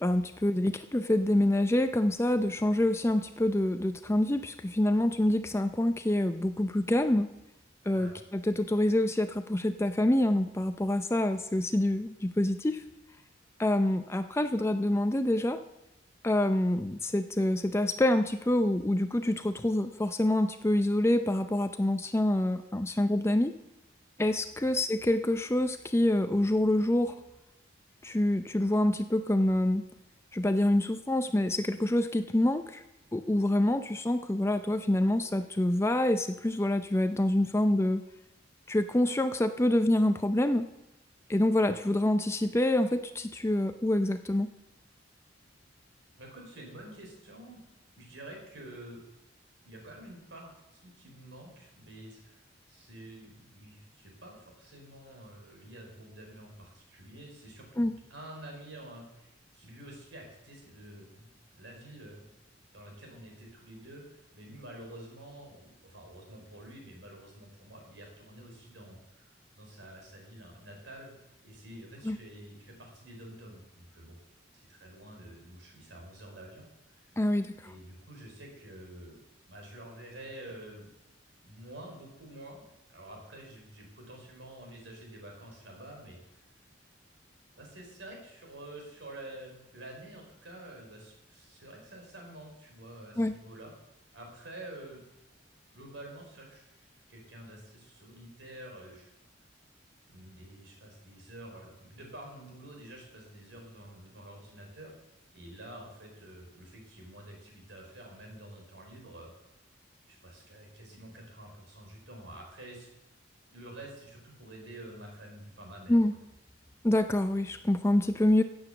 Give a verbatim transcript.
bah, un petit peu délicate, le fait de déménager comme ça, de changer aussi un petit peu de de train de vie puisque finalement tu me dis que c'est un coin qui est, heu, beaucoup plus calme, heu, qui va peut-être t'autoriser aussi à te rapprocher de ta famille, hein, donc par rapport à ça, heu, c'est aussi du du positif. Hem, après je voudrais te demander déjà, hem, cet, heu, cet aspect un petit peu où où du coup tu te retrouves forcément un petit peu isolé par rapport à ton ancien, heu, ancien groupe d'amis. Est-ce que c'est quelque chose qui, heu, au jour le jour, tu tu le vois un petit peu comme, hem, je vais pas dire une souffrance, mais c'est quelque chose qui te manque? Ou ou vraiment tu sens que voilà, toi finalement ça te va et c'est plus voilà, tu vas être dans une forme de tu es conscient que ça peut devenir un problème et donc voilà, tu voudrais anticiper, en fait tu te situes, heu, où exactement? Bah, écoute, c'est une bonne question. Je dirais qu'il y a quand même une partie qui me manque, mais c c'est c'est pas forcément, heu, lié à ce groupe d'amis en particulier. C'est surtout Mmh. un ami en qui lui aussi a quitté c le la ville, heu, dans laquelle on était tous les deux. Mais lui malheureusement, ou enfin heureusement pour lui, mais malheureusement pour moi, il est retourné aussi dans dans sa sa ville, hein, natale et c'est en fait, il Ouais. fait il fait partie des DOM-TOM. Donc heu, bon, c'est très loin de d'où je suis, c'est à onze heures d'avion Ah oui, d'accord. et du coup, je sais que, bah, je le reverrai, heu, moins, beaucoup moins. Alors après, j'ai j'ai potentiellement envisagé des vacances là-bas, mais bah, c'est c'est vrai que sur, heu, sur le l'année en tout cas, heu, bah, c c'est vrai que ça ça me manque, tu vois, à ce Ouais. niveau-là. Après, heu, globalement, c'est vrai que je suis quelqu'un d'assez solitaire, heu, je mmh, des je passe des heures, heu, de par mon boulot déjà, je passe des heures devant devant l'ordinateur et là, en fait, heu, le fait qu'il y ait moins d'activités à faire, même dans mon temps libre, heu, je passe qua quasiment quatre-vingts pour cent du temps. Après c le reste, c'est surtout pour aider, heu, ma famille, enfin ma mère, Mmh. quoi. D'accord, oui, je comprends un petit peu mieux.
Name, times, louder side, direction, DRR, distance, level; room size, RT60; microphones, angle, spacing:
voice 1, 0.0-7.3 7.9-12.8 13.6-15.6 16.2-23.5 24.2-27.1 28.0-29.9 30.3-32.8 33.1-38.0 38.7-40.7 41.3-44.5 57.8-57.9 72.0-72.2 77.2-77.7 93.2-93.3 115.9-116.1 116.8-118.4, left 1 dB, 15° left, 9 dB, 0.5 m, -26 dB
voice 2, 46.2-47.6 48.0-49.0 49.6-61.3 61.5-62.3 62.7-69.3 69.5-71.1 71.4-74.2 74.5-77.1 77.6-79.2 79.5-80.9 81.4-86.4 87.6-93.7 94.1-95.0 95.7-99.1 100.1-104.9 105.3-109.3 110.1-112.9 113.5-116.0, right 1 dB, 75° right, 1 dB, 4.8 m, -48 dB
16.0 x 8.1 x 6.9 m, 0.92 s
head